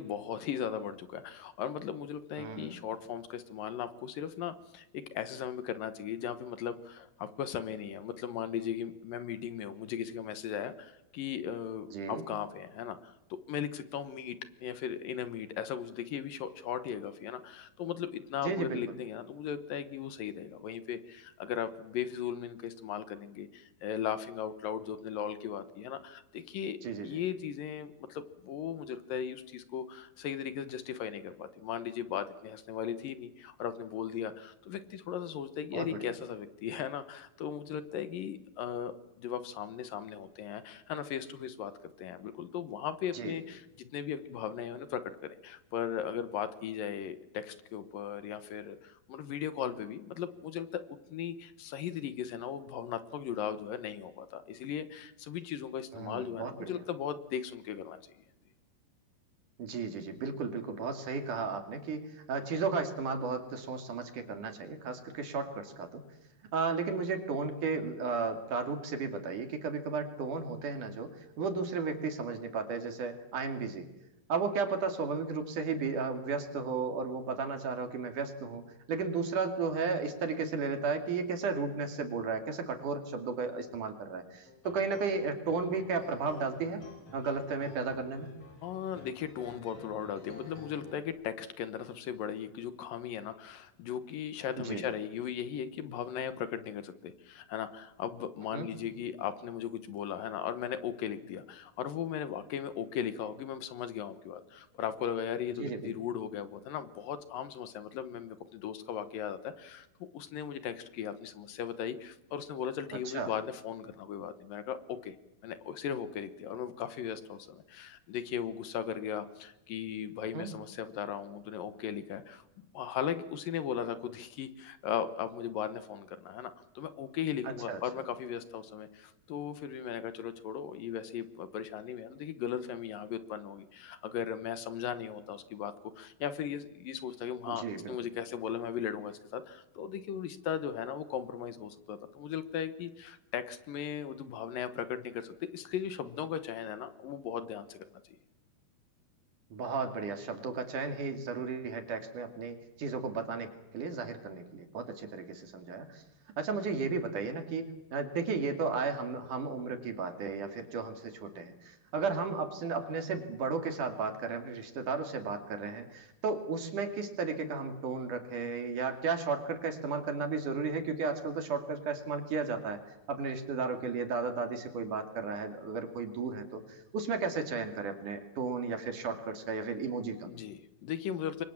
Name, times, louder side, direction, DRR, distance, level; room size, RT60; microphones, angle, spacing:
voice 1, 0.0-41.7 42.0-45.0 45.4-50.8 51.1-58.0 88.6-115.2 115.4-147.9 180.3-181.4, left 9 dB, 70° left, 12 dB, 2.8 m, -37 dB
voice 2, 2.4-2.8 11.9-12.3 18.4-19.0 26.8-27.2 35.7-36.1 43.1-43.4 55.9-56.8 59.6-66.0 66.5-73.9 74.3-86.8 87.1-88.3 94.6-94.9 98.5-98.7 105.6-105.9 113.1-113.3 120.3-120.5 127.4-127.8 137.5-137.9 149.5-156.0 156.4-172.8 173.1-180.3, right 4 dB, 60° right, 6 dB, 3.9 m, -34 dB
sound 1, 84.4-91.1, left 3 dB, 40° left, 5.9 m, -50 dB
28.5 x 23.5 x 7.4 m, 0.90 s
omnidirectional pair, 4.2 m